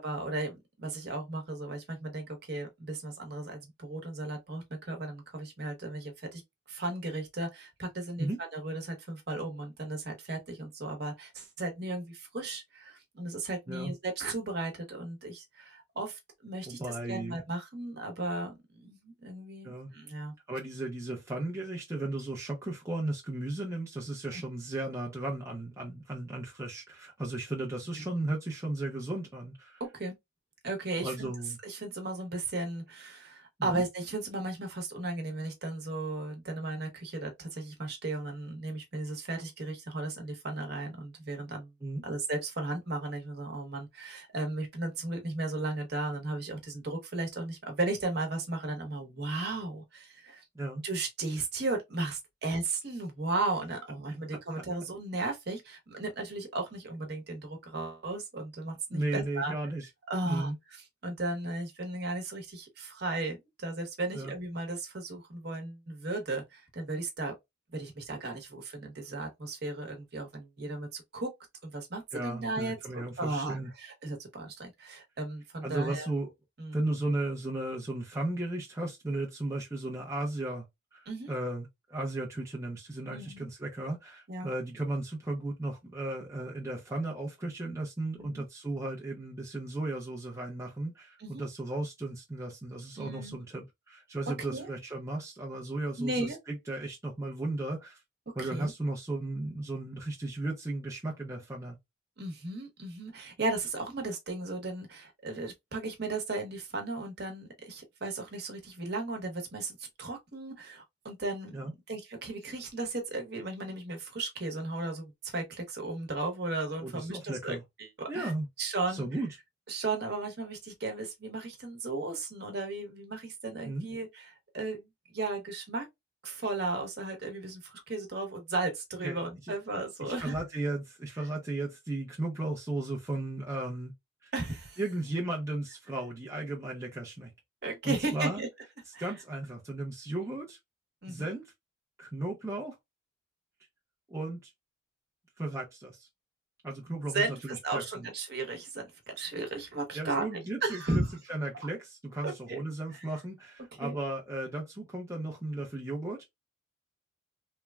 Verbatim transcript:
Aber oder was ich auch mache, so, weil ich manchmal denke: „Okay, 'n bisschen was anderes als Brot und Salat braucht mein Körper“, dann kaufe ich mir halt irgendwelche Fertig-Pfannengerichte, packe das in die Mhm. Pfanne, rühre das halt fünfmal um und dann ist halt fertig und so. Aber es ist halt nie irgendwie frisch und es ist halt nie Ja. selbst zubereitet und ich oft möchte ich das gern Wobei mal machen, aber, hm, irgendwie, Ja. hm, ja. Aber diese diese Pfannengerichte, wenn du so schockgefrorenes Gemüse nimmst, das ist ja Mhm. schon sehr nah dran an an an an frisch. Also, ich finde, das ist Mhm. schon hört sich schon sehr gesund an. Okay. Okay, ich finde es Also ich finde es immer so 'n bisschen ah, Mhm. weiß nicht, ich finde es immer manchmal fast unangenehm, wenn ich dann so dann immer in der Küche da tatsächlich mal stehe und dann nehme ich mir dieses Fertiggericht, haue das in die Pfanne rein und während dann Mhm. alles selbst von Hand machen, denke ich mir so: „Oh Mann“, ähm, ich bin dann zum Glück nicht mehr so lange da und dann habe ich auch diesen Druck vielleicht auch nicht mehr. Wenn ich dann mal was mache, dann immer: „Wow, Ja. du stehst hier und machst Essen, wow.“ Und dann auch manchmal die Kommentare so nervig. Nimmt natürlich auch nicht unbedingt den Druck raus und macht's nicht Ne, ne, besser. gar nicht. Oh, Mhm. und dann äh, ich bin gar nicht so richtig frei, da selbst wenn ich Ja. irgendwie mal das versuchen wollen würde, dann würde ich's da würde ich mich da gar nicht wohlfühlen in dieser Atmosphäre irgendwie, auch wenn jeder mit so guckt und „Was macht sie denn Ja, da ne, jetzt?“ kann ich Und, auch oh, verstehen. ist halt super anstrengend. Ähm, von Also, daher was du wenn du mhm. so 'ne so 'ne so 'n Pfannengericht hast, wenn du jetzt zum Beispiel so 'ne Asia Mhm. äh, Asiatütchen nimmst, die sind eigentlich Mhm. ganz lecker. Ja. Äh, die kann man super gut noch, äh, äh, in der Pfanne aufköcheln lassen und Mhm. dazu halt eben 'n bisschen Sojasauce reinmachen und Mhm. das so rausdünsten lassen. Das ist auch noch so Mhm. 'n Tipp. Ich weiß nicht, ob du das Okay. vielleicht schon machst, aber Sojasauce, Ne. das wirkt da echt noch mal Wunder, weil dann Okay. hast du noch so 'n so 'n richtig würzigen Geschmack in der Pfanne. Mhm, mhm. Ja, das ist auch immer das Ding so, dann, äh, packe ich mir das da in die Pfanne und dann ich weiß auch nicht so richtig, wie lange und dann wird's meistens zu trocken und dann Ja. denke ich mir: „Okay, wie kriege ich 'n das jetzt irgendwie“ manchmal nehme ich mir Frischkäse und haue da so zwei Kleckse oben drauf oder so und Oh, das ist vermische auch das lecker. irgendwie Ja, ist schon, doch gut. schon, aber manchmal möchte ich gern wissen, wie mache ich denn Soßen oder wie wie mache ich's denn Mhm. irgendwie, äh, ja, geschmackvoller, außer halt irgendwie bisschen Frischkäse drauf und Salz Okay, drüber und ich Pfeffer so. ich verrate jetzt ich verrate jetzt die Knoblauchsoße von, ähm, irgendjemandens Frau, die allgemein lecker schmeckt. Und Okay. zwar ist ganz einfach. Du nimmst Joghurt, Mhm. Senf, Knoblauch und verreibst das. Also, Knoblauch muss Senf natürlich ist auch schon treffen. ganz schwierig. Senf ganz schwierig, mag ich Ja, ist gar nur 'n nicht. klitze klitzekleiner Klecks. Du kannst es auch Okay. ohne Senf machen, Okay. aber, äh, dazu kommt dann noch 'n Löffel Joghurt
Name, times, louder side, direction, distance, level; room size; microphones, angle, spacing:
voice 1, 0.0-6.4 6.7-16.8 17.1-20.3 29.8-30.2 30.6-31.3 31.6-41.7 42.0-50.4 50.8-59.5 60.1-67.3 67.7-71.3 71.6-76.1 76.6-76.8 81.1-81.3 83.1-83.5 84.3-84.5 88.2-88.4 91.2-91.5 93.0-93.4 94.3-94.7 96.0-96.4 98.4-98.7 102.2-111.6 111.9-118.3 118.6-119.2 119.7-125.8 126.2-130.4 134.3-134.8 137.6-138.5 138.9-139.1 141.0-141.3 147.1-150.2 150.6-151.1 152.2-152.6 152.9-153.1 153.8-154.0, right 2 dB, 50° right, 0.9 m, -35 dB
voice 2, 16.7-17.4 19.6-19.9 20.5-29.8 31.0-31.6 33.6-33.8 41.8-42.0 50.5-50.8 54.3-54.4 58.9-59.9 60.3-60.6 64.1-64.3 72.1-73.7 75.6-76.3 76.7-80.6 80.9-98.0 98.4-101.8 111.5-111.7 116.8-117.6 118.1-118.5 118.9-119.3 123.6-123.9 129.0-129.2 130.0-133.9 134.2-134.3 134.8-137.3 137.8-138.4 139.0-140.6 141.1-141.5 142.0-142.8 144.1-144.5 145.4-146.1 146.6-148.0 149.9-151.0 151.3-156.3, right 2 dB, 15° right, 0.5 m, -35 dB
3.2 x 2.2 x 2.2 m
head